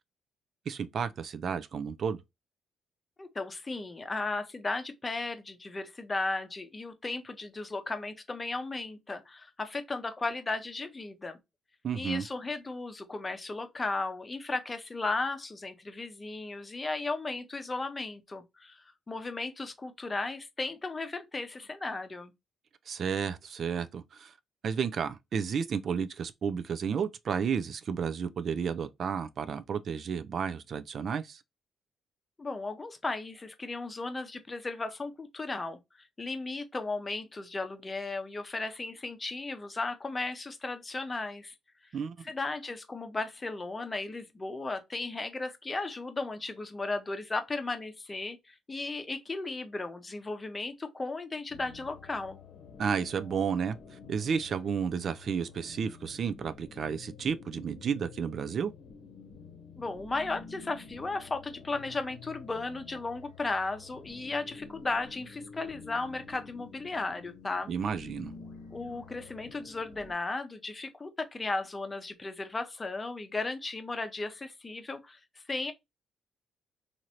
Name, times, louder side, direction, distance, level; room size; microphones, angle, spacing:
voice 1, 0.7-2.2 11.8-12.2 22.9-24.3 24.6-31.4 41.9-42.1 52.8-58.7 67.7-68.3, right 6 dB, 55° right, 0.3 m, -32 dB
voice 2, 3.2-11.4 11.9-22.3 32.4-41.5 42.2-52.4 59.8-67.7 68.7-75.2 75.5-75.7, left 3 dB, 25° left, 0.7 m, -35 dB
sound 1, 51.5-70.1, left 5 dB, 75° left, 0.8 m, -50 dB
3.0 x 2.5 x 2.7 m
cardioid pair, 90°, 0 cm